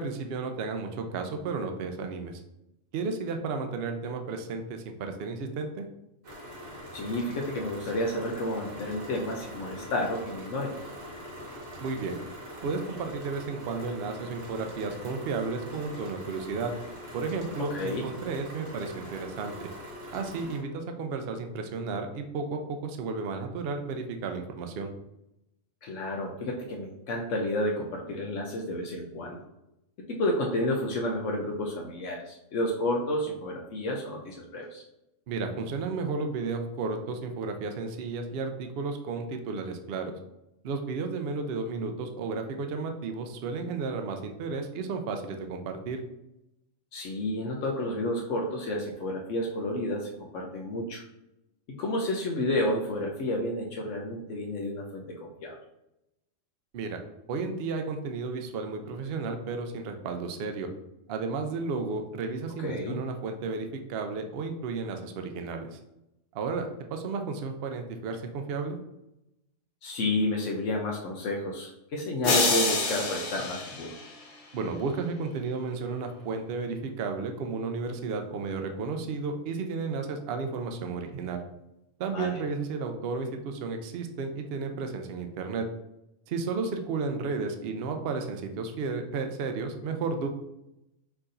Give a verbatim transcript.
Al principio no te hagan mucho caso, pero no te desanimes. ¿Quieres ideas para mantener el tema presente sin parecer insistente? Sí, fíjate que me gustaría saber cómo mantener el tema sin molestar o que me ignoren. Muy bien. Puedes compartir de vez en cuando enlaces o infografías confiables con un tono de curiosidad. Por ejemplo, Ok, encontré esto y me pareció interesante. Así invitas a conversar sin presionar y poco a poco se vuelve más natural verificar la información. claro, fíjate que me encanta la idea de compartir enlaces de vez en cuando. ¿Qué tipo de contenido funciona mejor en grupos familiares? ¿Videos cortos, infografías o noticias breves? Mira, funcionan mejor los videos cortos, infografías sencillas y artículos con titulares claros. Los videos de menos de dos minutos o gráficos llamativos suelen generar más interés y son fáciles de compartir. Sí, he notado que los videos cortos y las infografías coloridas se comparten mucho. ¿Y cómo sé si un video o infografía bien hecho realmente viene de una fuente confiable? Mira, hoy en día hay contenido visual muy profesional pero sin respaldo serio. Además del logo, revisa si Ok. menciona una fuente verificable o incluye enlaces originales. Ahora, ¿te paso más consejos para identificar si es confiable? Sí, me servirían más consejos. ¿Qué señales debo buscar para estar más seguro? Bueno, busca si el contenido menciona una fuente verificable como una universidad o medio reconocido y si tiene enlaces a la información original. También Vale. revisa si el autor o institución existen y tienen presencia en Internet. Si solo circula en redes y no aparece en sitios fie- fe- serios, mejor duda.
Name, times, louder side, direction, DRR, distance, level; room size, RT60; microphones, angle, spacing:
voice 1, 0.0-2.4 2.9-5.9 11.8-12.2 12.6-16.7 17.1-19.7 20.1-24.9 35.3-40.1 40.6-46.0 56.7-57.0 57.3-60.7 61.1-65.8 66.3-68.8 74.5-81.4 82.0-85.7 86.3-90.3, right 4 dB, 60° right, 5 dB, 0.7 m, -33 dB
sound 1, 6.2-20.6, equal, 75° right, 1.7 m, -43 dB
voice 2, 6.9-10.7 17.6-18.1 25.8-29.4 30.0-34.8 46.9-51.0 51.7-55.6 62.6-63.0 69.8-73.9 82.1-82.3, left 1 dB, 70° left, 0 dB, 1.0 m, -31 dB
sound 2, 72.2-74.6, left 3 dB, 45° left, 0.9 m, -28 dB
4.7 x 4.1 x 2.6 m, 0.87 s
omnidirectional pair, 1.4 m